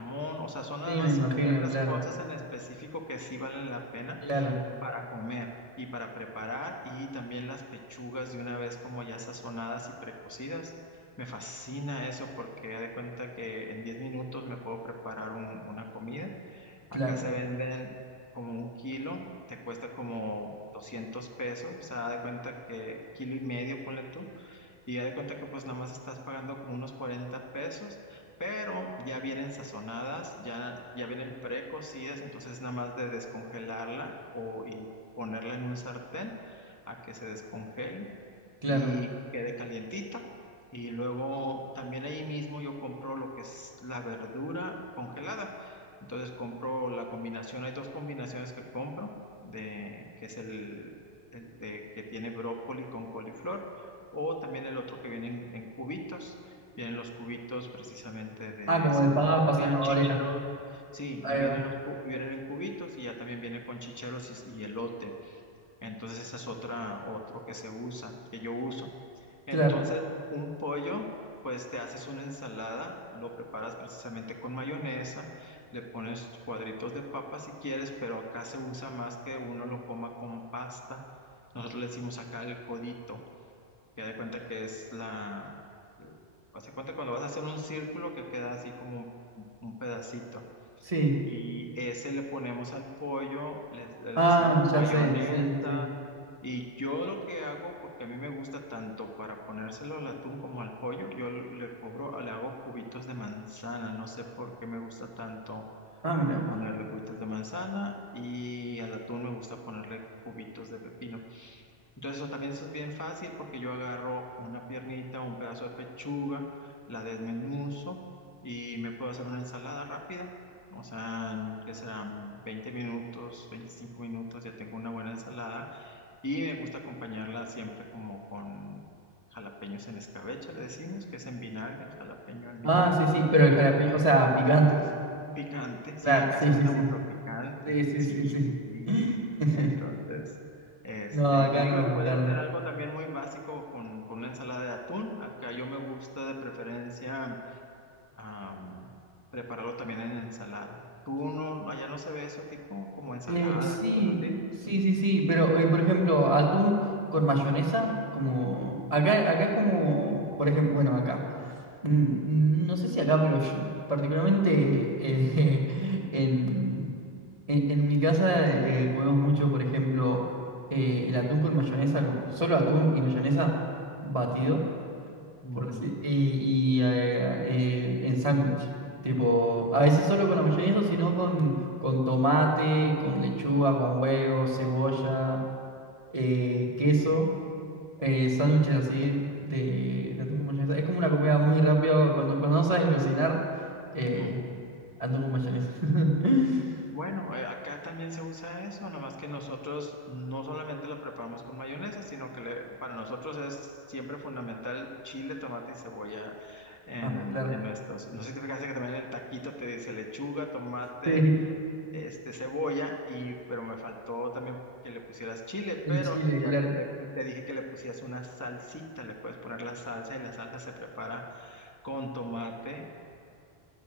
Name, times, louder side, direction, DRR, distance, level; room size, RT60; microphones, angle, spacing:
voice 1, 0.0-1.2 1.4-4.5 4.8-5.5 5.8-7.6 7.9-10.7 11.2-18.0 18.3-34.9 35.2-38.1 38.7-40.2 40.7-49.1 49.4-50.9 51.3-60.4 60.7-65.4 65.8-68.9 69.5-70.0 70.3-71.1 71.4-81.0 81.5-83.2 84.0-85.6 86.0-86.1 86.5-89.1 89.3-90.4 91.2-95.9 96.4-105.6 106.5-110.0 110.2-111.6 112.0-118.0 118.4-120.3 120.7-128.9 129.3-133.0 135.4-137.0 137.3-138.9 139.5-147.6 148.2-148.9 149.3-154.4 175.4-176.0 194.1-194.6 196.9-211.2 211.9-214.6 214.8-216.8 217.1-223.0, left 1 dB, 15° left, 2 dB, 1.1 m, -38 dB
voice 2, 0.9-2.0 4.2-4.6 16.9-17.2 38.6-39.0 58.7-60.2 61.2-61.6 69.5-69.8 90.8-91.1 94.2-95.8 106.0-106.5 132.6-134.8 136.0-136.9 137.6-138.5 138.9-139.7 141.1-142.3 153.3-154.2 154.7-156.8 157.1-161.2 161.8-166.9 167.5-170.2 170.7-173.5 174.0-174.6 175.5-178.7 179.0-181.5 181.8-185.4 186.1-187.3 188.0-189.2 189.4-193.4 193.9-194.4 195.0-196.6 207.0-207.5 211.1-211.4 215.9-216.7, right 1 dB, 30° right, 0 dB, 1.5 m, -25 dB
13.0 x 6.8 x 9.9 m, 2.5 s
omnidirectional pair, 1.2 m